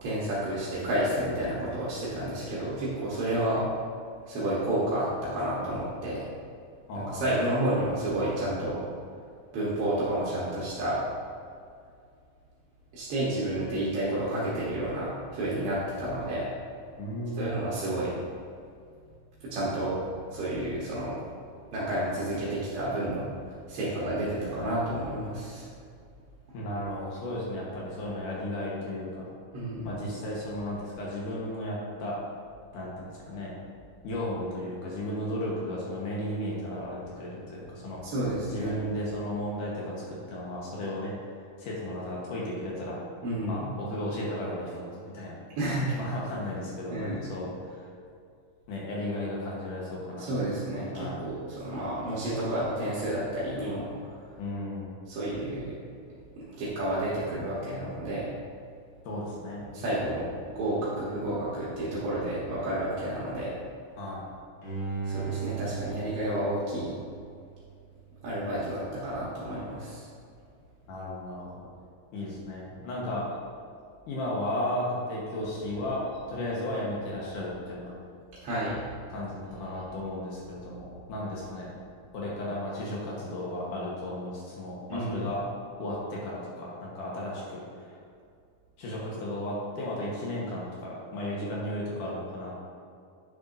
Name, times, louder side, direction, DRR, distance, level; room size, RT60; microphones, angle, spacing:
voice 1, 0.0-3.6 4.3-6.3 6.9-8.8 9.5-11.0 12.9-16.5 17.3-18.1 19.4-20.0 20.3-21.2 21.7-25.7 29.5-30.0 38.0-38.8 43.2-43.7 45.5-46.0 46.9-47.3 50.2-54.2 55.1-55.7 56.4-58.3 59.7-60.3 60.5-63.5 65.0-66.9 68.2-70.1 78.4-78.8 84.9-85.3, right 1 dB, 60° right, -8 dB, 1.7 m, -30 dB
voice 2, 6.9-7.3 17.0-17.7 26.5-29.2 29.8-32.2 32.7-33.6 34.0-38.0 38.5-39.9 40.3-41.1 41.6-43.0 43.4-45.4 46.0-47.9 48.7-50.3 50.9-51.2 54.4-55.0 59.1-59.7 64.0-64.2 70.9-71.6 72.1-73.3 74.1-77.9 79.1-81.7 82.1-85.4 85.8-87.9 88.8-92.6, left 1 dB, 70° left, -5 dB, 2.6 m, -34 dB
Bowed string instrument, 64.6-67.7 68.1-68.2, right 6 dB, 55° left, 0.9 m, -36 dB
8.8 x 6.9 x 2.6 m, 2.3 s
omnidirectional pair, 4.0 m